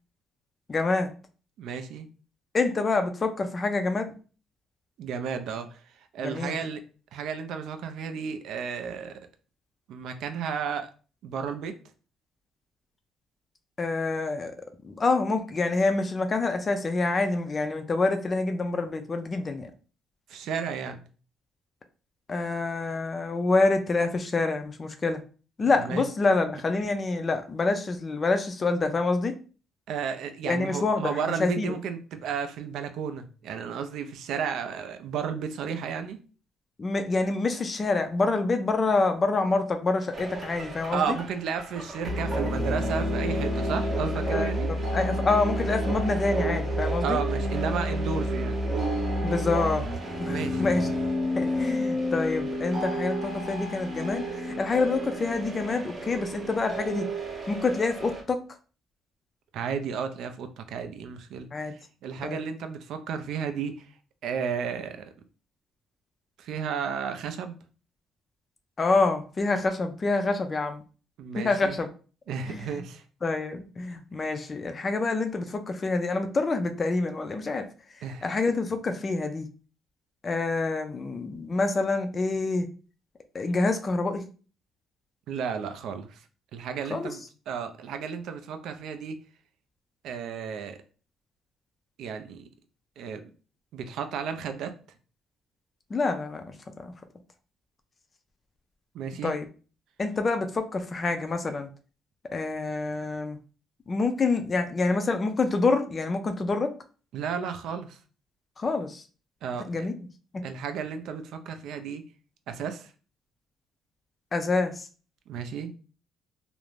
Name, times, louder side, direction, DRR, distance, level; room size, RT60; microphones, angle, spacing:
voice 1, 0.7-1.1 2.5-4.1 6.2-6.6 13.8-14.5 14.8-19.7 22.3-25.2 25.6-29.3 30.5-31.7 36.8-41.2 44.3-47.2 49.2-49.9 50.2-50.9 51.4-57.1 57.5-58.4 61.5-61.7 62.2-62.4 68.8-70.8 71.4-71.9 72.5-72.8 73.2-77.7 78.2-79.5 80.2-82.7 83.3-84.2 86.9-87.1 95.9-96.9 99.2-99.5 100.0-101.7 102.3-103.4 103.9-106.7 108.6-109.0 109.7-109.9 110.3-110.4 114.3-114.9, left 3 dB, 25° left, 7 dB, 0.3 m, -27 dB
voice 2, 1.6-2.1 5.0-6.8 7.1-9.2 9.9-10.9 11.2-11.7 20.3-21.0 25.8-26.1 29.9-36.2 40.9-44.7 47.0-48.6 50.3-50.6 59.5-63.9 64.2-65.1 66.4-67.6 71.2-71.8 72.3-73.0 78.0-78.3 85.3-86.2 86.5-87.2 87.5-89.2 90.0-90.8 92.0-92.5 93.0-93.2 93.7-94.7 98.9-99.3 107.1-108.0 109.4-109.9 110.4-112.0 112.5-112.9 115.3-115.7, right 6 dB, 70° right, 8 dB, 0.3 m, -33 dB
sound 1, 40.1-58.2, equal, 30° right, 0.6 m, -30 dB
2.4 x 2.1 x 3.0 m, 0.37 s
cardioid pair, 140°, 0 cm